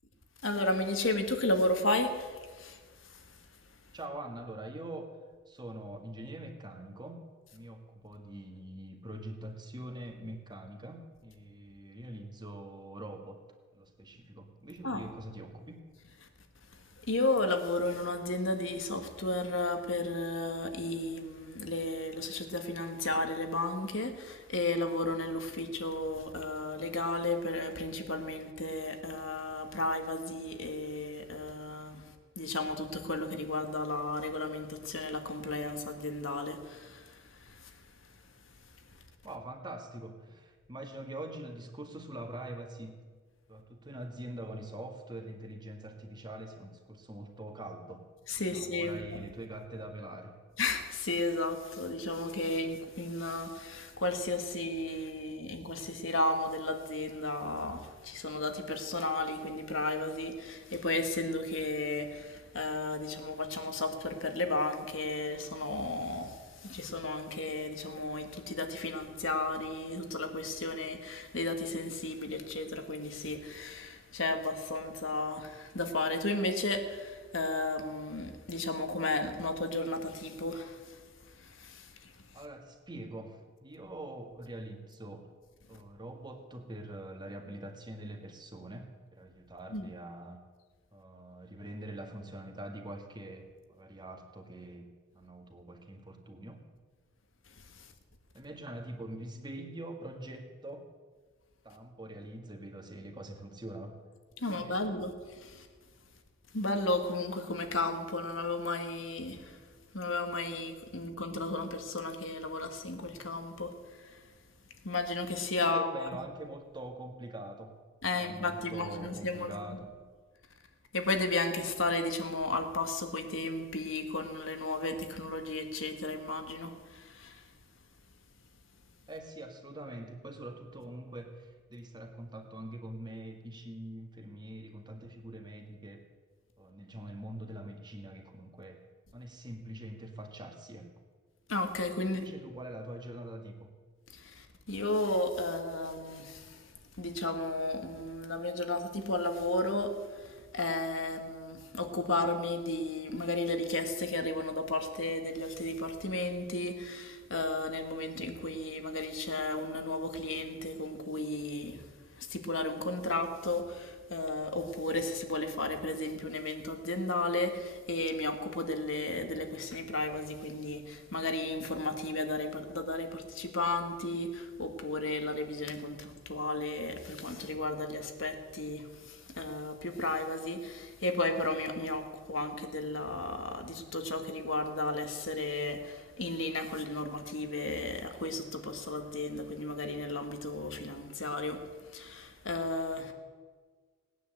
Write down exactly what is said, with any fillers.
Allora, mi dicevi tu che lavoro fai? Ciao Anna, allora io sono ingegnere meccanico, mi occupo di progettazione meccanica e realizzo robot nello specifico. Invece tu di che Ah, cosa ti occupi? io lavoro in un'azienda di software per eh, i- le, le società finanziarie, le banche e lavoro nell'ufficio eh, legale per principalmente eh, privacy e eh, diciamo tutto quello che riguarda la regolamentazione e la compliance aziendale. Wow, fantastico! Immagino che oggi il discorso sulla privacy, soprattutto in azienda con i software, l'intelligenza artificiale, sia un discorso molto caldo. Sì, Diciamo, sì. avrai le tue gatte da pelare. Sì, esatto, diciamo che in, in qualsiasi, in qualsiasi ramo dell'azienda ci sono dati personali, quindi privacy, e poi essendo che eh, diciamo, facciamo software per le banche, sono- ci sono anche diciamo, i- tutti i dati finanziari, tutta la questione dei dati sensibili, eccetera, quindi sì, c'è abbastanza da fare. Tu invece, ehm, diciamo, com'è una tua giornata tipo? Allora, ti spiego. Io realizzo eh, robot per eh, la riabilitazione delle persone, per aiutarli a eh, riprendere la funzionalità di qualche magari arto che hanno avuto qualche infortunio. La mia giornata tipo mi sveglio, progetto, stampo, realizzo e vedo se le cose funzionano. Ah, ma bello. Bello comunque come campo, non avevo mai, non avevo mai incontrato una persona che lavorasse in quel campo. Immagino che sia... Sì, è bello, anche molto complicato. Eh, infatti Molto immagino sia molto... complicato. E poi devi anche stare, diciamo, al passo coi tempi, con le nuove tecnologie, eccetera, immagino. Eh sì, assolutamente. Poi soprattutto comunque devi stare a contatto anche con medici, infermieri, con tante figure mediche, eh, nel- diciamo nel mondo della medicina che comunque non è semplice interfacciarsi, ecco. Ah, ok, Invece quindi tu qual è la tua giornata tipo? io, ehm, diciamo, mm, la mia giornata tipo al lavoro è mm, occuparmi di magari le richieste che arrivano da parte degli altri dipartimenti, eh, nel momento in cui magari c'è un nuovo cliente con cui stipulare un contratto, eh, oppure se si vuole fare per esempio un evento aziendale e mi occupo delle, delle questioni privacy, quindi magari informative da dare, da dare ai partecipanti, oppure la revisione contrattuale per quanto riguarda gli aspetti eh, più privacy e poi però mi, mi occupo anche della- di tutto ciò che riguarda l'essere in linea con le normative a cui è sottoposta l'azienda, quindi magari nell'ambito finanziario. Eh,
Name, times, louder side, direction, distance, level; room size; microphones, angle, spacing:
voice 1, 0.4-3.4 14.8-15.1 16.7-38.1 48.3-49.2 50.6-82.4 89.7-89.9 97.6-97.9 104.4-105.1 105.4-105.7 106.5-109.6 109.9-114.2 114.8-116.1 118.0-119.5 120.9-127.5 141.5-142.2 144.1-193.1, left 2 dB, 85° left, 1.8 m, -34 dB
voice 2, 3.9-5.2 5.5-7.2 7.5-13.4 13.7-15.8 39.2-43.0 43.5-48.1 48.5-50.4 82.3-85.3 85.7-90.4 90.9-94.9 95.1-96.6 98.3-100.9 101.6-104.0 104.5-104.9 115.7-119.9 129.1-136.0 136.6-138.8 139.1-140.9 142.1-143.8, right 1 dB, 25° right, 1.8 m, -44 dB
18.5 x 9.5 x 7.8 m
head